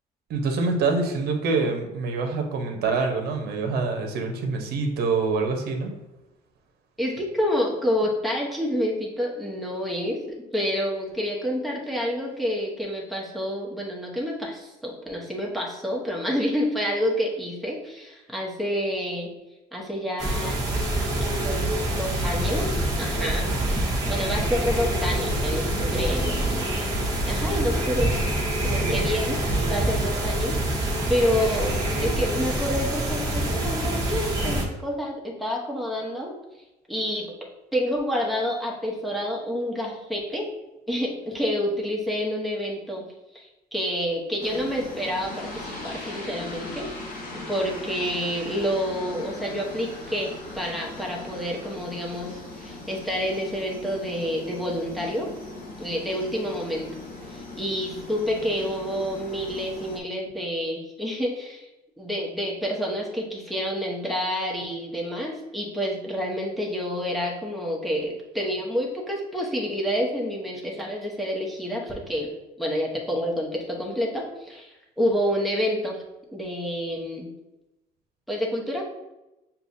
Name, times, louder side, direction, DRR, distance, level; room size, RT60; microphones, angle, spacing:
voice 1, 0.3-5.9 28.6-29.0, right 4 dB, 70° right, 3 dB, 0.8 m, -26 dB
voice 2, 7.0-10.2 10.5-19.3 19.7-23.5 24.1-26.7 27.3-28.1 28.6-29.4 29.6-36.4 36.9-37.4 37.7-40.5 40.9-43.1 43.3-46.9 47.5-55.3 55.8-56.9 57.3-61.7 62.0-72.3 72.6-76.0 76.3-77.3 78.3-78.9, equal, ahead, -3 dB, 1.0 m, -28 dB
sound 1, 20.2-34.6, right 1 dB, 20° right, 1.1 m, -26 dB
sound 2, 44.4-60.0, left 2 dB, 55° left, 0.9 m, -39 dB
6.8 x 2.3 x 2.6 m, 0.97 s
cardioid pair, 110°, 17 cm